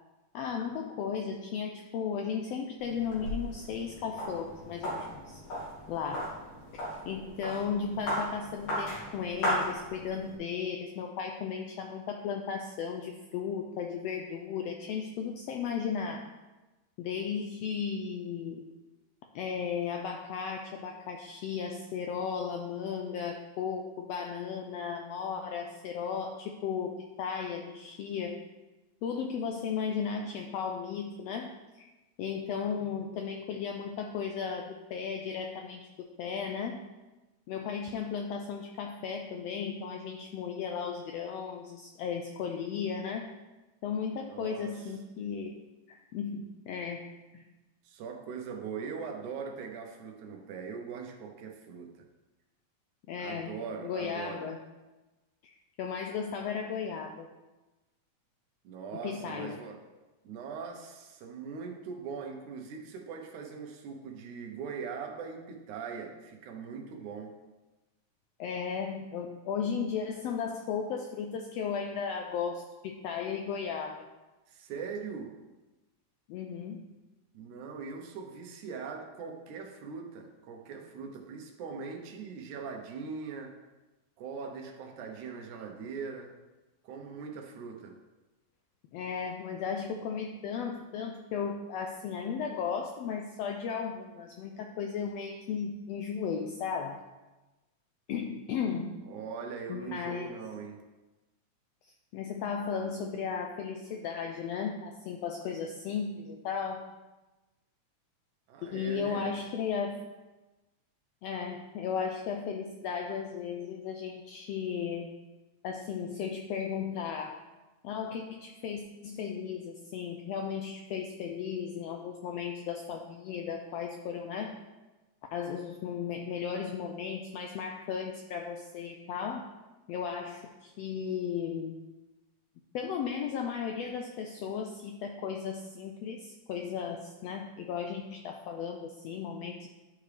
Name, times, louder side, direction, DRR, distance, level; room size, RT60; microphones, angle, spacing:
voice 1, 0.3-5.4 5.9-6.4 6.7-16.3 17.0-18.7 19.3-28.4 29.0-31.9 32.2-36.8 37.5-43.3 43.8-45.6 45.9-47.0 47.3-47.4 53.1-53.6 53.8-54.6 55.8-57.3 59.0-59.6 68.4-74.1 76.3-76.8 88.9-97.0 98.1-99.0 99.7-100.3 102.1-106.9 108.6-110.0 111.2-115.1 115.6-117.4 117.8-124.5 125.3-129.5 129.9-131.8 132.7-139.7, left 6 dB, 85° left, 3 dB, 1.4 m, -35 dB
sound 1, 2.8-10.4, equal, 60° left, 2.6 m, -36 dB
voice 2, 44.3-44.9 47.8-52.1 53.2-54.5 58.6-59.8 60.2-67.4 74.5-75.4 77.3-83.6 84.2-86.3 86.8-88.0 99.1-100.8 108.5-109.3, right 5 dB, 85° right, 3 dB, 2.3 m, -41 dB
11.5 x 4.7 x 3.4 m, 1.1 s
omnidirectional pair, 3.4 m